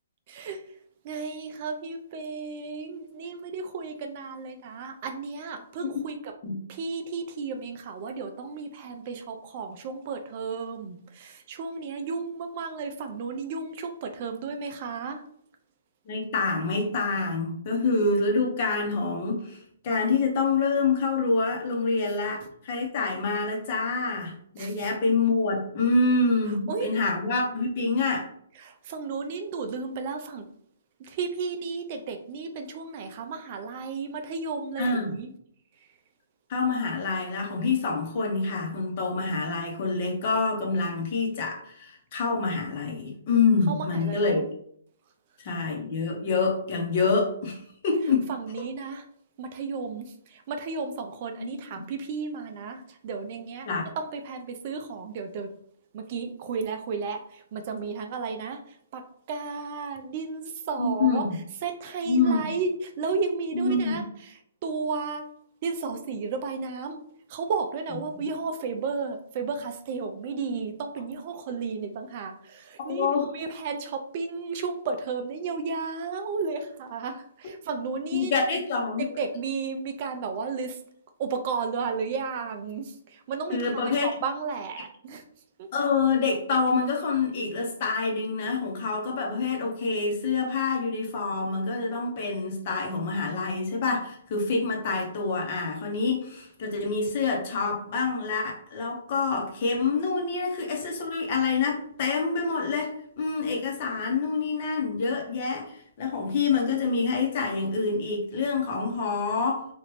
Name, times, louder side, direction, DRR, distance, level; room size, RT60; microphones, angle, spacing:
voice 1, 0.3-0.6 1.0-6.3 6.7-15.2 24.6-24.9 26.7-26.9 28.6-30.5 31.0-35.3 43.7-44.5 48.3-49.0 49.4-53.7 54.0-55.5 55.9-58.6 58.9-59.0 59.3-61.2 61.6-64.3 64.6-65.2 65.6-67.0 67.3-78.3 79.0-80.8 81.2-85.2 85.6-85.7, right 4 dB, 40° right, 6 dB, 0.4 m, -33 dB
voice 2, 16.1-19.6 19.8-28.2 34.8-35.2 36.5-44.4 45.4-48.3 51.4-51.5 51.8-51.9 53.7-53.9 60.8-61.3 62.1-62.4 63.5-64.0 72.9-73.3 78.1-79.1 83.5-84.1 85.7-109.6, left 4 dB, 45° left, 0 dB, 0.9 m, -26 dB
3.0 x 2.5 x 3.2 m, 0.66 s
hypercardioid pair, 140°, 0 cm